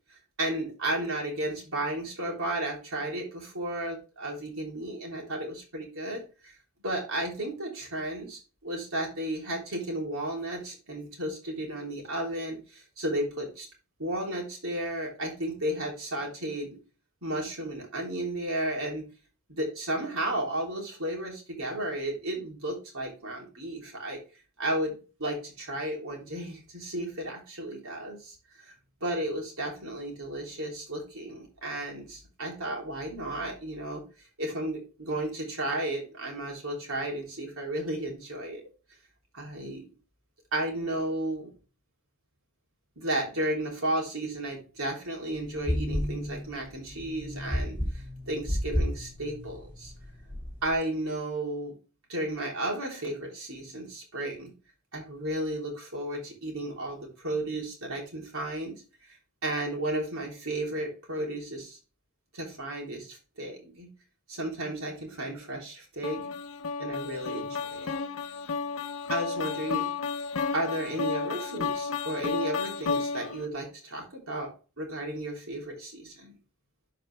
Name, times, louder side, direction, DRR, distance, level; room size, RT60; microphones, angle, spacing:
voice 1, 0.4-6.5 6.8-13.7 14.0-16.8 17.2-19.0 19.5-24.2 24.6-24.9 25.2-28.3 28.6-28.7 29.0-34.0 34.4-38.6 39.3-39.8 40.5-41.5 43.0-49.9 50.6-51.7 52.1-54.5 54.9-58.7 59.4-61.8 62.3-63.9 64.3-66.3 66.8-67.9 69.1-69.9 70.5-74.5 74.8-76.3, right 1 dB, 75° right, 0 dB, 3.3 m, -33 dB
sound 1, 45.3-50.7, equal, 10° right, 4.1 m, -33 dB
sound 2, 66.0-73.5, left 5 dB, 70° left, 0.7 m, -32 dB
11.5 x 5.1 x 3.3 m, 0.34 s
head